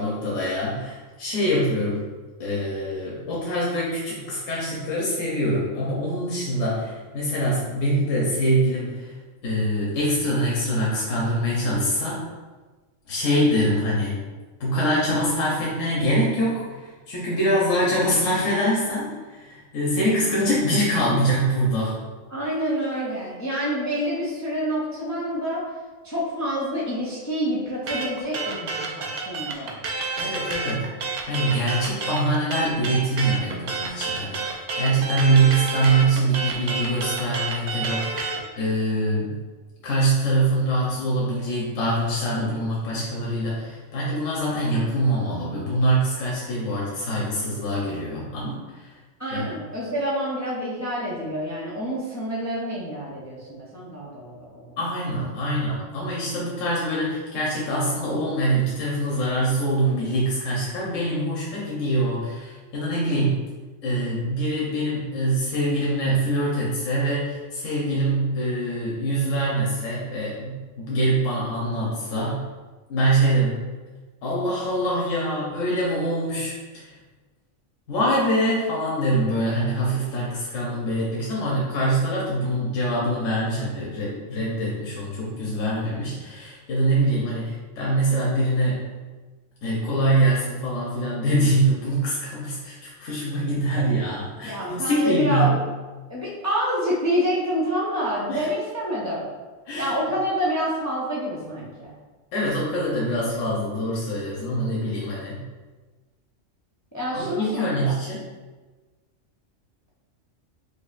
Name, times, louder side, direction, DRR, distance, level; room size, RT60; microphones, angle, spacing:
voice 1, 0.0-2.0 2.4-9.1 9.4-12.2 13.1-14.1 14.6-22.0 30.2-30.9 31.2-39.4 39.8-48.9 49.3-49.4 54.8-63.4 63.8-72.5 72.9-73.6 74.2-76.9 77.9-88.8 89.6-95.5 98.3-98.4 99.7-99.9 102.3-105.4 107.1-108.2, right 1 dB, 80° left, -5 dB, 1.1 m, -24 dB
voice 2, 22.3-25.6 26.0-29.8 49.2-54.7 94.4-95.6 96.1-99.3 99.8-101.9 106.9-107.9, equal, 30° left, -6 dB, 0.3 m, -27 dB
sound 1, 27.9-38.4, right 4 dB, 90° right, 0.3 m, -29 dB
4.6 x 2.6 x 2.4 m, 1.3 s
omnidirectional pair, 1.3 m